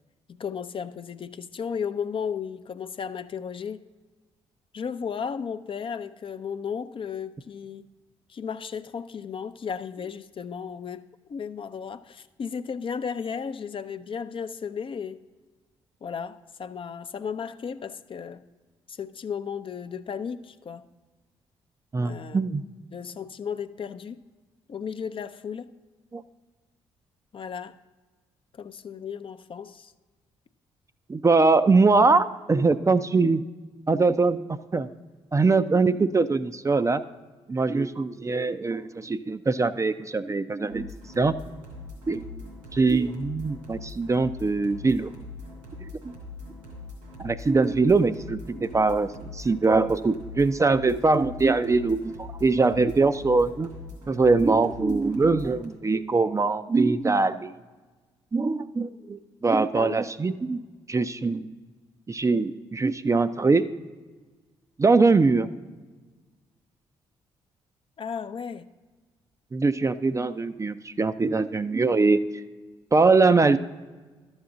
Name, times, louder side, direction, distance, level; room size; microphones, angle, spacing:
voice 1, 0.3-3.8 4.7-7.9 8.3-11.0 11.3-15.2 16.0-18.4 18.9-20.9 22.0-22.4 22.9-24.2 24.7-25.7 27.3-27.8 28.5-29.9 59.7-60.0 68.0-68.7, left 6 dB, 40° left, 0.5 m, -34 dB
voice 2, 21.9-22.6 26.1-26.2 31.1-33.4 33.9-34.4 34.7-34.9 35.3-37.0 37.5-40.9 41.2-41.4 42.1-45.1 46.0-46.1 47.2-53.7 54.1-57.6 58.3-60.6 60.9-61.6 62.1-63.7 64.8-65.5 69.5-72.2 72.9-73.6, right 3 dB, 20° right, 0.4 m, -22 dB
sound 1, 40.7-55.7, left 2 dB, 85° right, 2.7 m, -42 dB
12.0 x 7.2 x 3.8 m
hypercardioid pair, 45°, 14 cm